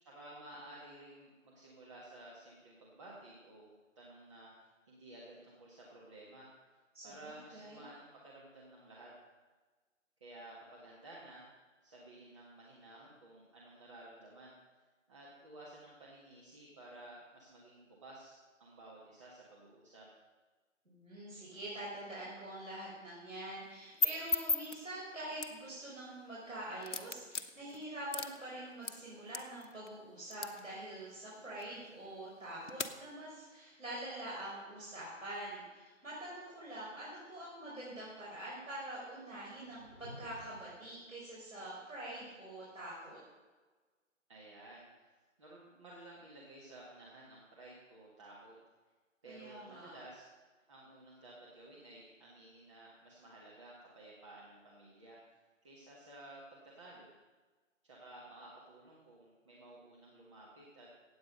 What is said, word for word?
Tsaka maaari ring magsimula sa simpleng pagbati o tanong na hindi agad tungkol sa problema para mas Sabagay. gumaan ang pakiramdam ng lahat. Kaya kapag handa na, sabihin ng mahinahon kung anong nararamdaman at iwasan ng paninisi para mas maging bukas ang bawat isa sa pag-uusap. Hmm, sige, tatandaan ko ang lahat ng 'yan. Pero minsan kahit gusto ng magkaayos, nahihirapan pa ring magsimula ng pag-uusap dahil sa pride o takot na mas lalala ang usapan. Matanong ko lang, ano po ang magandang paraan para unahin ang pagkakabati kaysa sa pride o takot? Ayan, normal lang ilagay sa unahan ang pride o takot. Pero Kaya nga. madalas, ang unang dapat gawin ay aminin na mas mahalaga ang kapayapaan ng pamilya kaysa sa pagtatalo. Tsaka makakatulong kung may mauunang lumapit at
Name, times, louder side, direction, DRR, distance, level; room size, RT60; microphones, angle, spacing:
voice 1, 0.0-4.5 4.9-6.5 7.0-9.1 10.2-11.5 11.8-14.6 15.1-20.1 44.3-45.1 45.4-48.6 49.2-50.2 50.7-55.2 55.6-57.1 57.8-60.9, right 1 dB, 25° right, -5 dB, 1.6 m, -54 dB
voice 2, 6.9-7.8 20.8-43.2 49.2-50.0, right 1 dB, 80° right, -6 dB, 5.1 m, -45 dB
sound 1, 23.6-32.9, left 4 dB, 65° left, 1.1 m, -41 dB
sound 2, 39.6-40.9, equal, 20° left, 0.9 m, -53 dB
16.0 x 8.7 x 5.5 m, 1.3 s
figure-of-eight pair, 160°, 39 cm